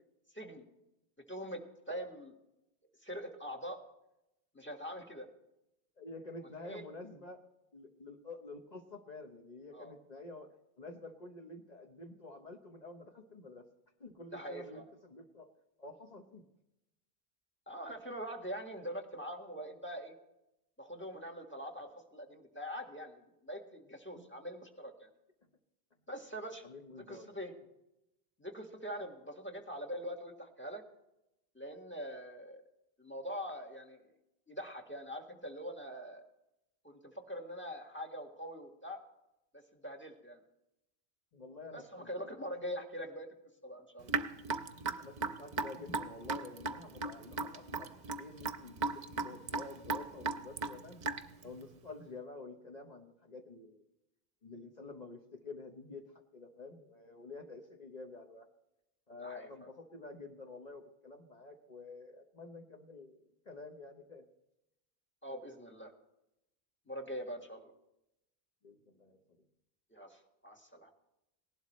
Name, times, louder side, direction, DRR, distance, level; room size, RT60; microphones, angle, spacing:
voice 1, 0.3-0.7 1.3-1.6 1.9-2.3 3.0-3.8 4.5-5.3 6.6-6.8 9.7-9.9 14.3-14.8 17.7-20.1 20.8-25.1 26.1-26.6 27.1-27.5 28.4-30.8 31.5-32.6 33.0-34.1 34.5-36.2 36.8-39.0 39.5-40.4 41.7-43.3 43.6-44.1 59.2-59.5 65.2-65.9 66.9-67.7 69.9-70.9, equal, 10° left, 2 dB, 1.6 m, -43 dB
voice 2, 6.0-7.4 7.7-10.5 10.8-13.7 14.0-15.5 15.8-16.4 24.2-24.3 26.6-27.3 41.3-42.3 45.0-51.1 51.4-53.8 54.4-58.5 59.1-64.3 67.1-67.2 68.6-69.2, left 3 dB, 45° left, 3 dB, 1.0 m, -49 dB
Raindrop / Drip, 44.1-51.4, right 4 dB, 50° right, 0.8 m, -36 dB
18.5 x 11.5 x 3.1 m, 0.89 s
omnidirectional pair, 1.0 m